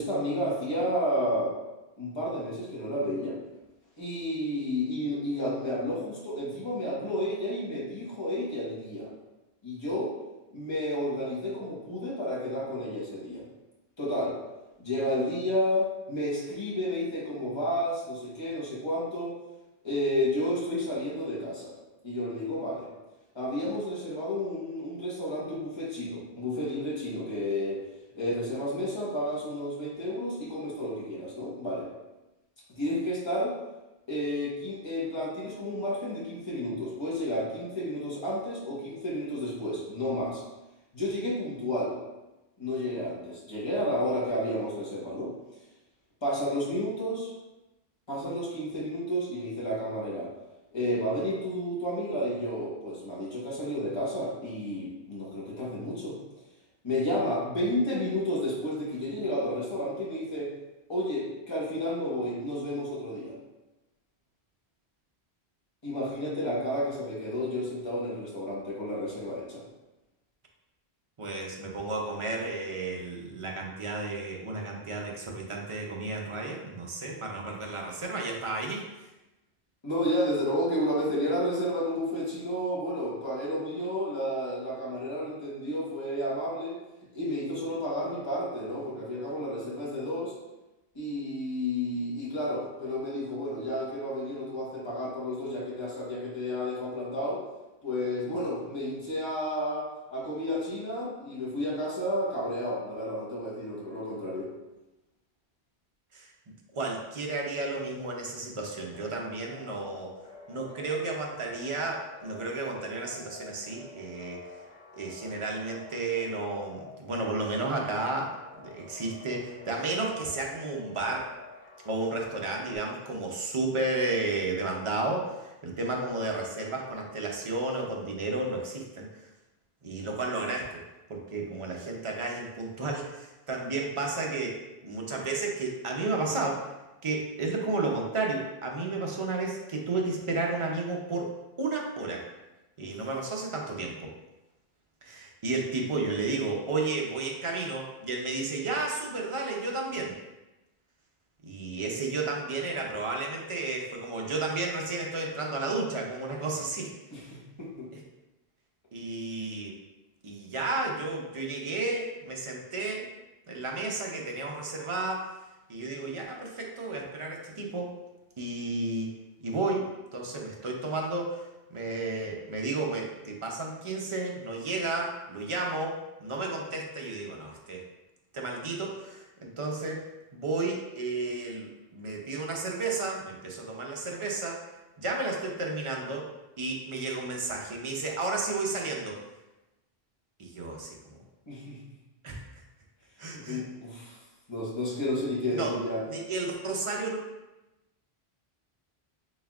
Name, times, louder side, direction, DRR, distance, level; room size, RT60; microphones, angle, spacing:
voice 1, 0.0-1.6 2.0-3.4 4.0-9.1 9.6-10.1 10.5-13.4 14.0-14.3 14.8-19.4 19.8-21.7 22.0-22.9 23.3-27.8 28.1-31.9 32.7-33.5 34.1-40.4 40.9-42.0 42.6-45.3 46.2-47.3 48.1-50.3 50.7-56.2 56.8-60.5 60.9-63.3 65.8-69.6 79.8-86.8 87.1-90.3 90.9-97.4 97.8-104.5 142.8-143.0 157.1-157.9 191.5-191.8 193.3-194.2 194.5-196.0, left 1 dB, 25° left, -6 dB, 1.1 m, -31 dB
voice 2, 71.2-78.9 106.1-106.3 106.7-110.2 110.5-114.4 114.9-121.3 121.9-129.1 129.8-130.8 131.1-136.7 137.0-142.3 142.8-144.1 145.0-150.2 151.4-156.9 157.9-158.0 158.9-159.8 160.2-163.1 163.5-165.3 165.7-167.9 168.4-169.1 169.4-177.8 178.3-180.0 180.3-184.6 185.0-186.3 186.6-189.2 190.4-191.2 192.2-192.4 193.2-193.6 195.5-195.8 196.1-197.2, right 3 dB, 40° right, 0 dB, 0.5 m, -32 dB
sound 1, 108.9-122.8, left 4 dB, 80° left, 0.9 m, -49 dB
4.1 x 3.3 x 2.3 m, 1.0 s
omnidirectional pair, 1.1 m